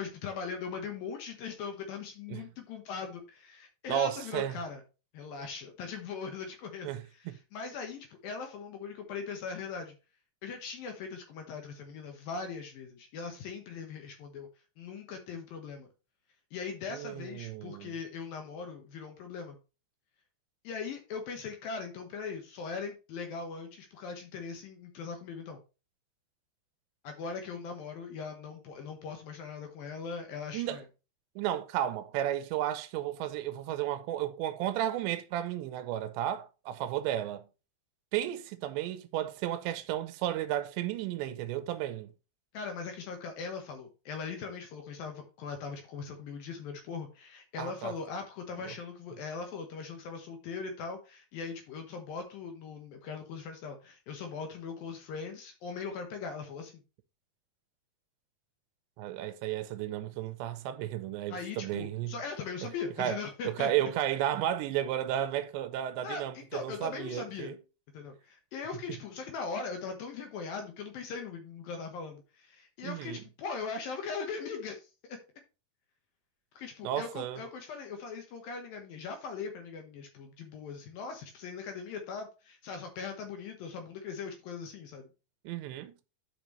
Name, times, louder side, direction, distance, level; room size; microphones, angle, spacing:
voice 1, 0.0-4.8 5.1-10.0 10.4-14.5 14.8-15.9 16.5-19.6 20.6-25.6 27.0-30.8 42.5-56.8 61.3-63.9 66.0-67.5 67.9-75.2 76.5-85.1, left 5 dB, 70° left, 2.4 m, -40 dB
voice 2, 3.9-4.6 6.8-7.4 16.9-17.9 30.5-30.8 31.4-37.4 38.1-42.1 47.6-47.9 48.7-48.8 59.0-62.2 63.0-63.2 63.5-67.6 72.8-73.2 76.8-77.5 85.5-86.0, right 12 dB, 85° right, 2.9 m, -33 dB
11.5 x 5.3 x 3.1 m
omnidirectional pair, 5.1 m